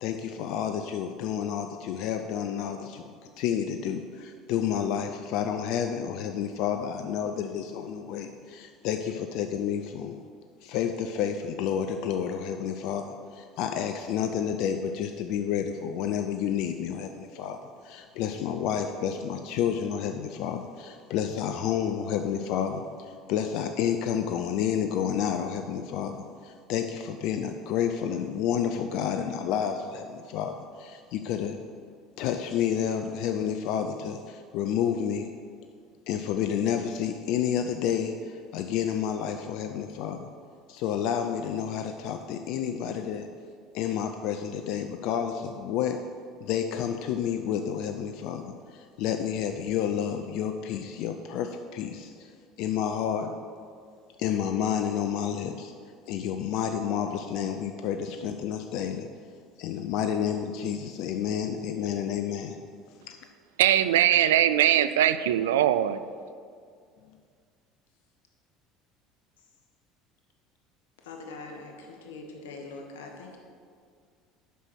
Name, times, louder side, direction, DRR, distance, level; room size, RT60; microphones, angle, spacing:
voice 1, 0.0-3.0 3.4-10.2 10.6-31.6 32.2-35.3 36.1-40.3 40.7-43.3 43.7-46.0 46.4-53.3 54.2-55.7 56.1-59.1 59.6-62.6, left 8 dB, 65° left, 6 dB, 0.5 m, -30 dB
voice 2, 63.6-66.0, right 11 dB, 80° right, 13 dB, 0.4 m, -21 dB
voice 3, 71.0-73.4, left 3 dB, 80° left, 2 dB, 1.4 m, -42 dB
8.3 x 5.7 x 6.3 m, 2.2 s
hypercardioid pair, 70°, 0 cm